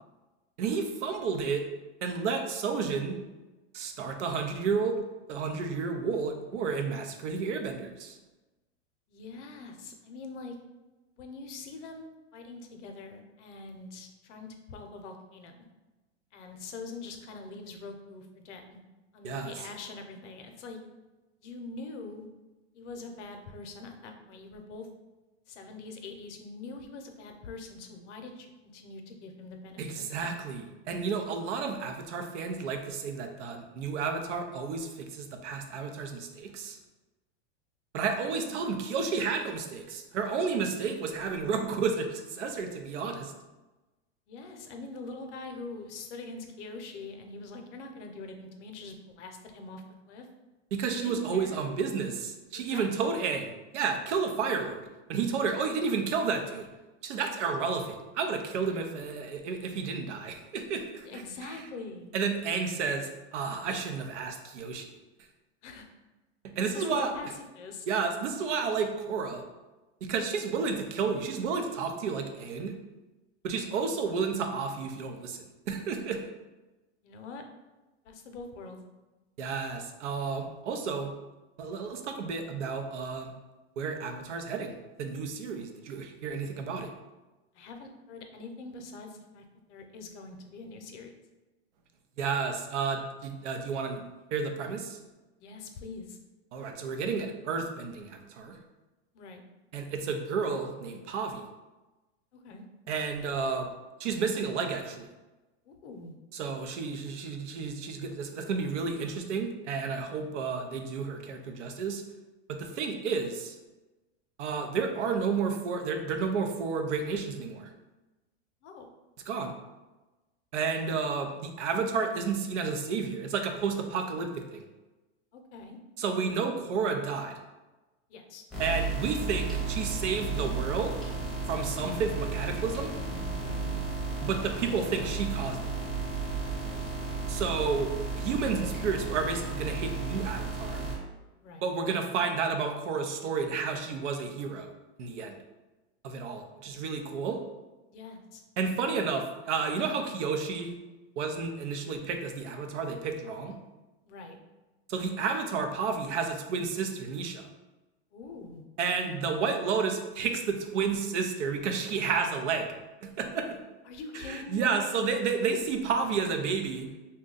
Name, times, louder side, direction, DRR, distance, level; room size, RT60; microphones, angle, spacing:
voice 1, 0.6-1.6 2.0-3.2 3.7-5.0 5.3-8.2 19.2-19.5 29.8-36.8 37.9-43.3 50.7-53.5 53.7-56.7 57.0-61.1 62.1-65.0 66.6-67.1 67.9-69.4 70.0-72.7 73.4-76.2 79.4-81.1 81.6-83.3 83.8-86.9 92.2-94.0 94.3-95.0 96.5-98.6 99.7-101.5 102.9-103.7 104.0-105.1 106.3-112.0 112.5-113.6 114.4-117.7 119.3-119.5 120.5-124.6 126.0-127.4 128.6-131.0 131.5-132.9 134.2-135.6 137.3-137.9 138.2-140.9 141.6-144.7 145.0-145.4 146.0-147.4 148.6-150.8 151.2-153.6 154.9-157.5 158.8-162.7 163.0-163.6 164.2-166.9, right 5 dB, 80° right, 5 dB, 0.6 m, -31 dB
voice 2, 9.1-10.6 11.2-15.6 16.3-18.8 19.1-20.8 21.4-22.3 22.7-24.9 25.5-30.4 44.3-50.3 50.9-51.6 52.5-53.2 55.5-55.6 61.0-62.1 65.6-65.9 66.7-67.9 77.0-77.4 78.0-78.8 87.5-91.1 95.4-96.2 99.1-99.4 102.3-102.6 105.7-106.1 110.0-110.2 118.6-118.9 125.3-125.8 128.1-128.4 133.4-133.7 136.4-136.9 141.4-141.6 147.9-148.4 154.0-154.4 158.1-158.6 163.8-164.8, left 3 dB, 80° left, 5 dB, 0.6 m, -44 dB
sound 1, 128.5-141.0, right 3 dB, ahead, 0.7 m, -33 dB
2.7 x 2.2 x 3.8 m, 1.1 s
supercardioid pair, 130°, 35 cm